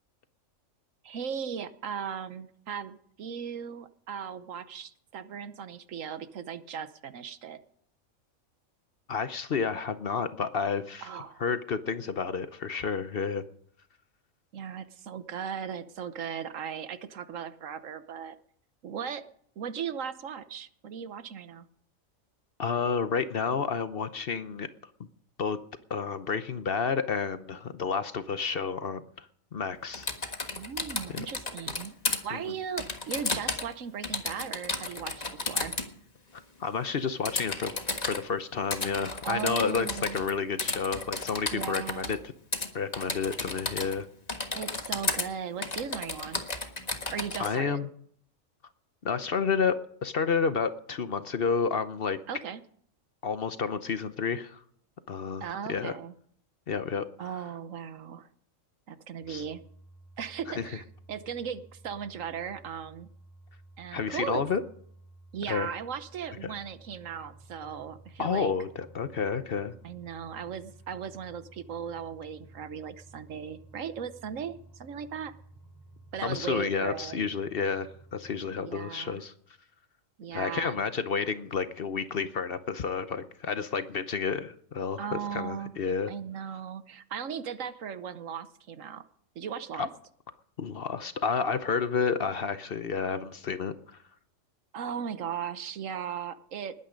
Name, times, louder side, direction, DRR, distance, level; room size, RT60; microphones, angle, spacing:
voice 1, 1.0-7.6 11.0-11.4 14.5-18.4 18.8-19.2 19.6-21.7 30.5-31.9 32.2-35.7 39.2-40.2 41.5-42.1 44.5-46.4 47.1-47.8 52.3-52.6 55.4-56.1 57.2-58.3 58.9-59.6 60.2-63.1 63.8-64.4 65.3-68.5 69.8-75.3 76.1-77.2 78.6-79.2 80.2-80.8 85.0-85.7 86.1-89.0 89.3-89.9 94.7-96.7, right 7 dB, 75° right, 12 dB, 1.3 m, -37 dB
voice 2, 9.1-11.1 11.4-13.4 22.6-24.7 25.4-25.6 25.9-29.3 29.5-30.1 31.1-31.3 32.3-32.6 36.6-42.2 42.7-44.1 47.4-47.9 49.0-52.2 53.2-54.6 55.1-56.0 56.7-57.3 59.3-59.4 60.6-60.7 63.9-64.6 65.5-65.7 66.4-66.5 68.2-69.7 76.2-79.3 80.3-86.1 89.8-89.9 90.6-93.7, left 5 dB, 50° left, 12 dB, 0.9 m, -30 dB
Typing, 29.9-32.2 32.8-33.7 34.0-35.9 37.2-38.2 38.7-40.3 40.6-42.2 42.5-42.7 42.9-44.0 44.3-45.3 45.6-47.5, left 3 dB, 30° left, 1.6 m, -33 dB
sound 1, 59.2-78.4, right 2 dB, 20° right, 4.1 m, -54 dB
20.0 x 9.3 x 5.2 m, 0.63 s
omnidirectional pair, 1.4 m